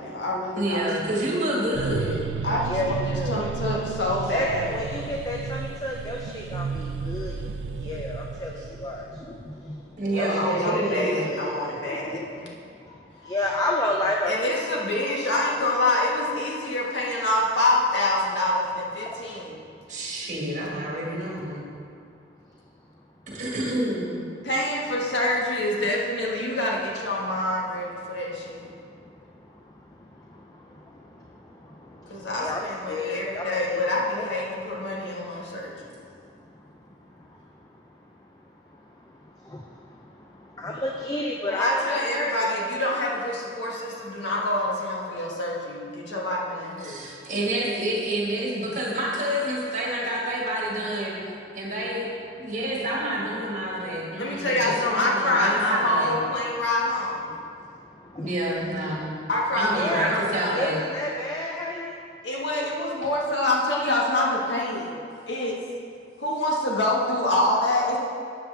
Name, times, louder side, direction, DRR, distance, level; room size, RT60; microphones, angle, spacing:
voice 1, 0.0-0.8 2.4-4.7 10.0-12.4 14.3-19.6 20.6-20.7 24.4-28.7 32.1-35.7 41.4-47.1 54.2-57.3 59.3-60.7 62.2-64.9 65.3-65.5 66.2-68.0, left 1 dB, 80° left, -2 dB, 1.6 m, -26 dB
voice 2, 0.5-2.3 10.0-11.3 19.9-21.6 23.3-24.3 46.8-51.1 51.5-52.1 52.4-56.1 58.2-59.1 59.5-60.8, right 1 dB, 40° right, -4 dB, 1.8 m, -28 dB
sound 1, 1.7-9.9, right 5 dB, 75° right, 0.3 m, -33 dB
voice 3, 2.6-3.4 4.3-7.5 7.8-10.9 11.2-14.5 19.0-19.3 28.6-29.2 29.5-33.8 34.2-34.3 37.1-37.4 39.0-42.3 42.9-43.2 57.3-58.4 58.9-59.3 59.7-60.3 60.5-61.9, left 1 dB, 20° left, 0 dB, 0.5 m, -32 dB
12.5 x 7.4 x 3.4 m, 2.4 s
head